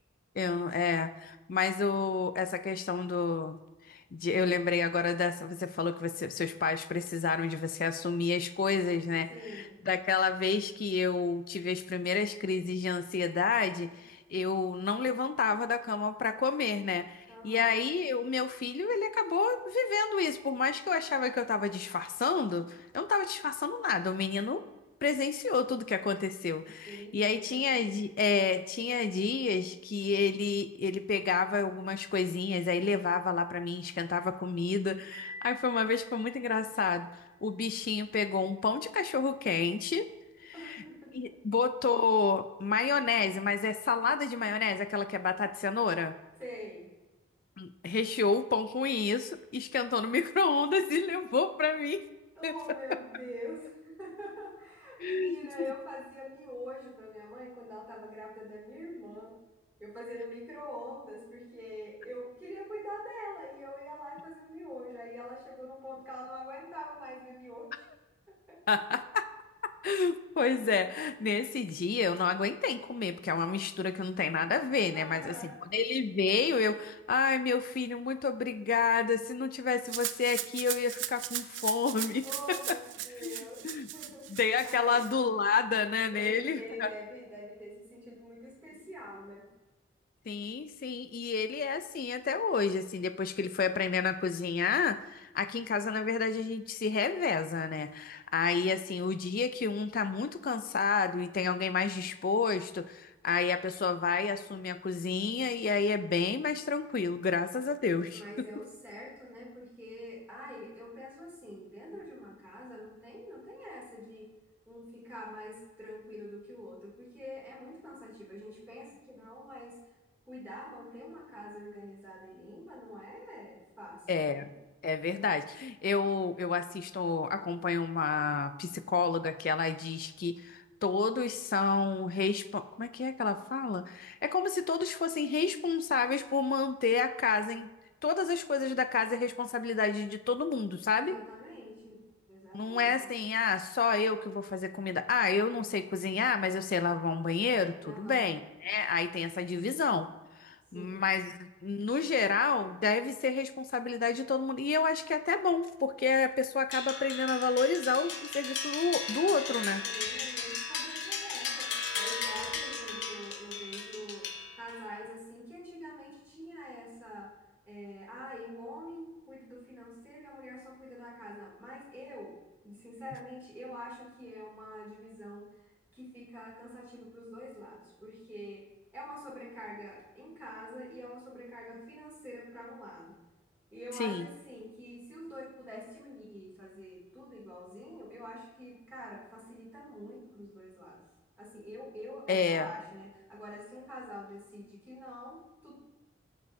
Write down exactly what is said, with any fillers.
Eu, é, mas o, essa questão do, de, eu lembrei agora dessa, você falou que você- seus pais precisaram de você assumir as coisas, né? Sim. Daquela vez que eu tive as primeiras crises de ansiedade, eu não levantava da cama para comer, né? E Aham. aí o meu filho, ele acabou vivendo isso, por mais que eu achava que eu estava disfarçando, eu não estava disfarçando nada, o menino presenciou tudo que aconteceu. E aí Eita. tinha, di- é, tinha dias que ele, ele pegava algumas coisinhas, aí levava lá pra mim, esquentava a comida. Aí foi uma vez que foi muito engraçado. O bichinho pegou um pão de cachorro quente e botou maionese, mas é salada de maionese, aquela que é batata e cenoura. Sei. Recheou o pão com isso, esquentou no micro-ondas e levou pra mim. Oh, meu Deus. Menina, eu fazia miojo para minha mãe quando ela estava grávida da minha irmã. Eu fazia no micro-ondas, porque eu queria cuidar dela e eu ia lá e fazia o miojo. Aí ela chegou num ponto que ela não aguentava mais ver miojo. Pois é, nesse dia eu não aguentei comer, porque é uma mistura que não tem nada a ver, né? Mas assim, Aham. quando ele veio, eu, ai, meu filho, muito obrigada. Se não tivesse você aqui, eu ia ficar com fome. Oh, meu Deus. Dei aquela adulada, né, Ele, nele. ele deve, deve ter se sentido muito especial, né? Sim, sim, e ele é assim até hoje, assim, depois que ele foi aprendendo a cozinhar, aqui em casa, na verdade, a gente se reveza, né? Aí, assim, o dia que um tá muito cansado e tem alguém mais disposto, aí a pessoa vai, assume a cozinha e aí é bem mais tranquilo, graças a Deus. Mas deu certo, né? Porque, ai, eu penso assim, dentro de uma casa não tem, não tem essa de um ficar mais tranquilo do que o outro, porque é muito cansativo. A gente pensa que não, mas cuidar, manter uma casa organizada e limpa não é fácil. É, é verdade. Eu, eu assisto, acompanho uma psicóloga que ela diz que todos são respo... Como é que é que ela fala? É como se todos fossem responsáveis por manter a casa em... Todas as coisas da casa é responsabilidade de todo mundo, sabe? Exatamente, Não é exatamente. assim, ah, só eu que vou fazer comida. Ah, eu não sei cozinhar, mas eu sei lavar um banheiro, tudo Aham, bem, né? Aí tem essa divisão. sim. Mas, no geral, deve ser responsabilidade de todo mundo. E eu acho que é até bom, porque a pessoa acaba aprendendo a valorizar o, o serviço do, do outro, né? Sim, é isso realmente é essa. É igual, por exemplo, eu vejo casais assim que antigamente tinha essa. É, ah, e o homem cuida do financeiro e a mulher só cuida da casa. Não, mas eu, sinceramente, eu acho que é uma divisão que fica cansativa para os dois lados, porque é uma sobrecarga em casa e é uma sobrecarga financeira para um lado. E eu acho Sim. assim que se os dois pudessem se unir e fazer tudo igualzinho, eu acho que, cara, facilita muito para os dois lados. Assim, eu, eu, é o que eu É. acho, né? Agora, se um casal decide que não, tudo.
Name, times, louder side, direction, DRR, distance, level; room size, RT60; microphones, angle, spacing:
voice 1, 0.4-3.6 3.9-17.2 17.4-24.6 25.0-37.1 37.4-40.1 40.4-40.8 41.1-46.1 47.6-52.0 52.4-52.5 55.0-55.7 68.7-69.3 69.8-75.3 75.7-82.8 83.2-83.3 83.6-83.9 84.3-86.9 90.3-108.2 124.1-124.5 124.8-137.7 138.0-141.2 142.5-150.1 150.4-159.8 184.0-184.3 192.3-192.7, left 5 dB, 50° left, 12 dB, 0.4 m, -30 dB
voice 2, 9.3-9.8 17.3-17.8 26.9-27.8 40.5-41.3 46.4-46.9 52.4-59.4 59.8-67.9 68.3-68.6 74.9-75.6 82.2-84.3 84.6-85.0 86.1-89.5 108.1-114.3 114.7-119.8 120.3-124.5 140.9-142.0 142.3-143.1 147.8-148.4 150.7-151.1 159.8-161.7 162.0-164.3 164.6-167.3 167.7-172.3 172.6-175.5 175.9-178.6 178.9-183.1 183.7-191.0 191.4-195.7, left 1 dB, 10° right, -7 dB, 2.5 m, -45 dB
Piano, 35.1-37.1, left 1 dB, 20° left, 1.2 m, -47 dB
Rattle (instrument), 79.9-85.1, right 13 dB, 80° right, 0.4 m, -38 dB
sound 1, 156.7-164.9, left 6 dB, 75° left, 0.8 m, -37 dB
14.0 x 5.3 x 2.7 m, 1.1 s
head